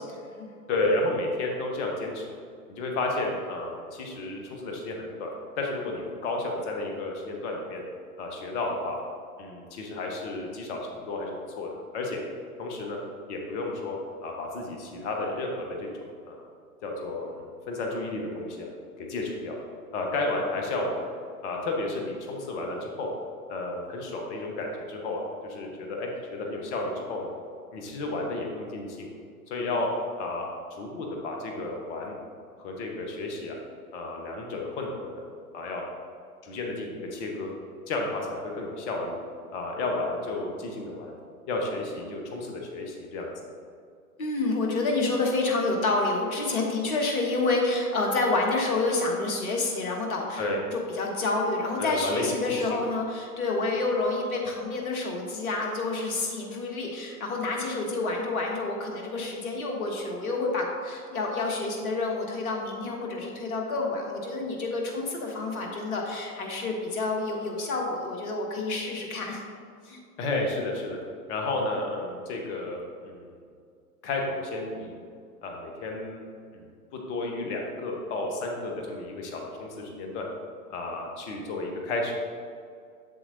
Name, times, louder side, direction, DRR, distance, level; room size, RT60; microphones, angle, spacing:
voice 1, 0.7-2.3 2.7-5.3 5.6-7.8 8.2-9.0 9.4-12.2 12.6-13.0 13.3-13.9 14.2-16.5 16.8-18.7 19.0-19.6 19.9-21.0 21.4-23.1 23.5-27.3 27.7-29.1 29.5-29.9 30.2-32.2 32.6-33.5 33.9-35.2 35.5-35.8 36.4-37.5 37.9-39.2 39.5-41.1 41.5-43.3 50.4-50.6 51.8-52.7 70.2-71.0 71.3-73.3 74.0-75.0 75.4-76.2 76.5-76.6 76.9-80.3 80.7-82.4, left 2 dB, 50° left, 1 dB, 1.3 m, -32 dB
voice 2, 44.2-69.4 69.8-70.0, left 3 dB, 65° left, 0 dB, 1.6 m, -28 dB
7.6 x 7.4 x 2.7 m, 2.2 s
figure-of-eight pair, 100°, 46 cm